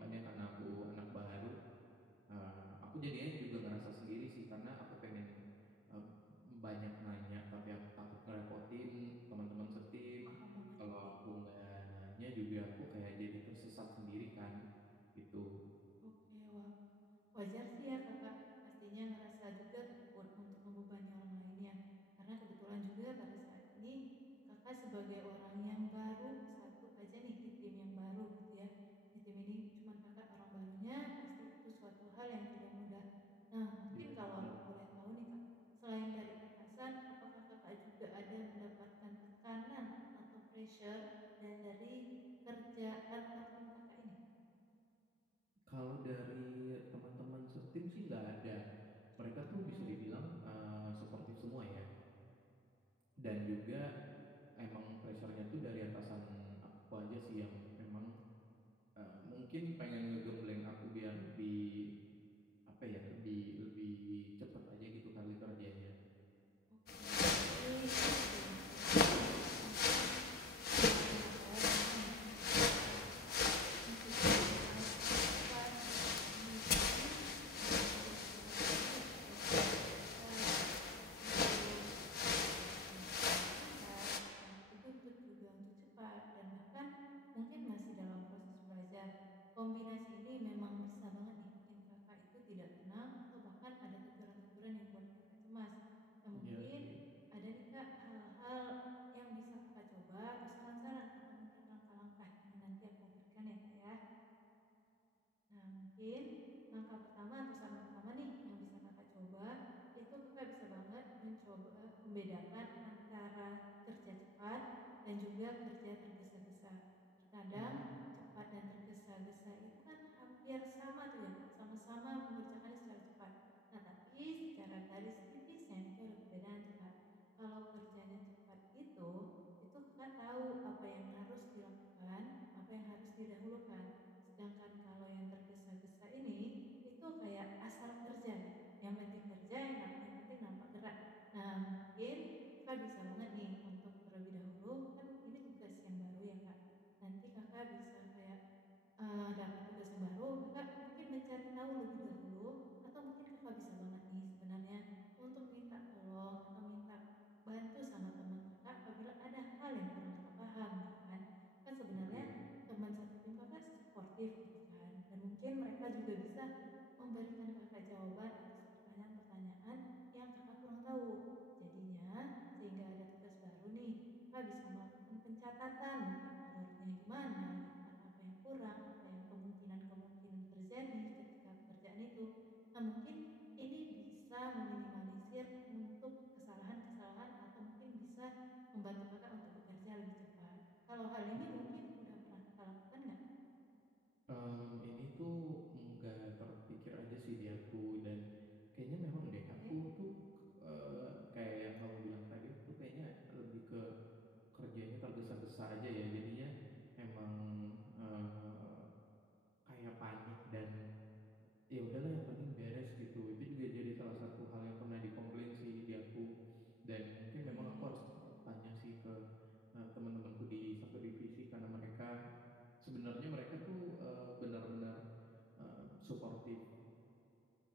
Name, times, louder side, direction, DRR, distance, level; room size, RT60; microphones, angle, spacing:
voice 1, 0.0-1.6 2.3-5.4 5.9-10.4 10.8-14.6 15.3-15.6 33.9-34.1 34.4-34.5 45.7-51.9 53.2-53.9 54.6-56.6 56.9-58.2 59.0-61.9 62.7-65.9 96.3-97.0 117.5-117.8 162.1-162.3 191.3-191.4 194.3-200.1 200.6-203.9 204.5-206.5 207.0-208.9 209.7-210.9 211.7-219.2 219.7-222.3 222.8-225.0 225.6-226.8, right 1 dB, 50° right, -6 dB, 1.5 m, -49 dB
voice 2, 10.3-11.1 16.0-16.7 17.3-18.4 18.6-21.8 22.2-24.0 24.5-28.7 29.3-33.0 33.5-35.3 35.8-37.0 37.3-38.7 39.0-39.2 39.4-41.1 41.4-42.0 42.5-44.1 49.4-50.0 67.0-69.2 69.5-70.1 70.7-72.9 73.8-76.6 76.9-77.2 77.6-80.8 81.1-81.8 82.2-84.2 84.4-86.9 87.3-89.1 89.6-95.0 95.4-95.7 96.2-96.9 97.3-98.7 99.1-99.4 99.7-104.0 105.5-106.3 106.7-109.6 109.9-114.6 115.0-116.8 117.3-117.8 118.3-121.3 121.6-123.3 123.7-126.9 127.4-128.2 128.5-129.3 129.7-133.9 134.4-136.5 136.8-138.5 138.8-140.9 141.3-142.2 142.7-143.8 144.1-146.4 147.0-148.4 149.0-152.6 152.9-154.8 155.2-157.0 157.4-161.2 161.7-162.3 162.7-163.7 163.9-164.3 164.7-166.5 167.0-168.4 168.9-169.9 170.1-171.2 171.6-172.3 172.6-173.9 174.3-177.7 178.0-181.1 181.4-181.5 181.8-182.3 182.7-183.2 183.6-186.1 186.5-188.3 188.7-190.1 190.4-190.6 190.9-193.2 199.5-199.7 217.5-217.9, equal, 25° right, -4 dB, 3.4 m, -51 dB
sound 1, 66.9-84.2, left 4 dB, 60° left, 1.1 m, -38 dB
25.5 x 18.5 x 2.2 m, 2.7 s
head